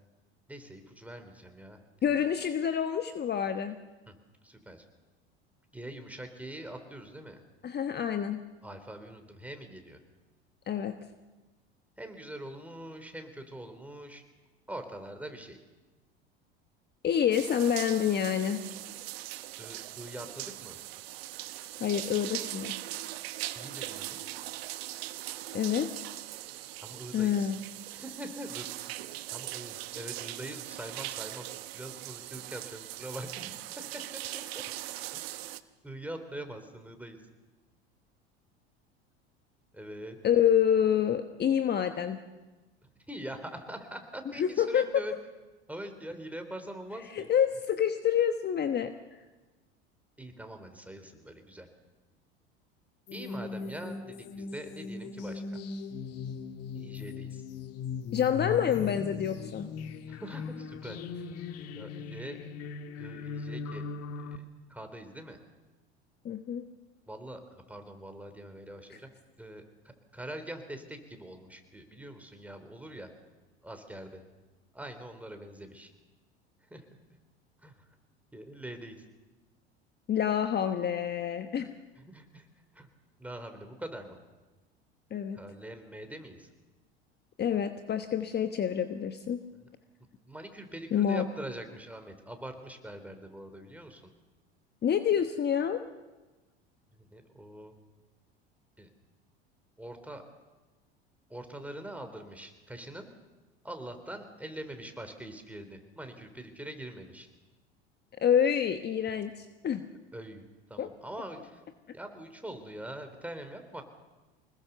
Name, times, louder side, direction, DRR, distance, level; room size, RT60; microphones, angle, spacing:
voice 1, 0.5-2.3 4.1-4.2 4.4-4.8 5.7-7.4 8.6-10.0 12.0-14.2 14.7-15.6 19.6-20.8 23.5-24.2 26.8-27.5 27.9-28.9 29.3-31.5 31.7-34.6 35.8-37.2 39.7-40.2 42.8-45.1 45.7-47.3 50.2-51.7 53.1-55.6 56.7-57.4 60.1-61.0 61.7-62.4 63.0-63.9 64.1-64.4 64.7-65.4 67.1-69.1 69.4-73.1 73.6-74.2 74.7-75.9 76.7-76.8 77.6-77.8 78.3-79.0 82.0-82.5 82.7-82.9 83.2-84.2 85.3-86.5 90.3-94.1 96.9-97.7 98.8-98.9 99.8-100.2 101.3-103.1 103.6-107.3 110.1-110.4 110.7-111.6 111.9-113.8, right 1 dB, 5° right, 6 dB, 3.7 m, -43 dB
voice 2, 2.0-3.8 7.6-8.4 10.7-11.0 17.0-18.6 21.8-22.8 25.5-25.9 27.1-27.6 40.2-42.2 44.4-44.8 47.1-48.9 58.1-59.7 66.2-66.6 68.9-69.0 80.1-81.7 85.1-85.4 87.4-89.4 90.9-91.3 94.8-95.8 108.2-109.8 110.8-110.9, left 9 dB, 30° left, 8 dB, 1.2 m, -27 dB
sound 1, 17.3-35.6, right 16 dB, 70° right, 1.1 m, -40 dB
sound 2, 53.1-64.4, left 5 dB, 50° left, 1.7 m, -39 dB
25.0 x 20.5 x 6.9 m, 1.2 s
hypercardioid pair, 75°, 32 cm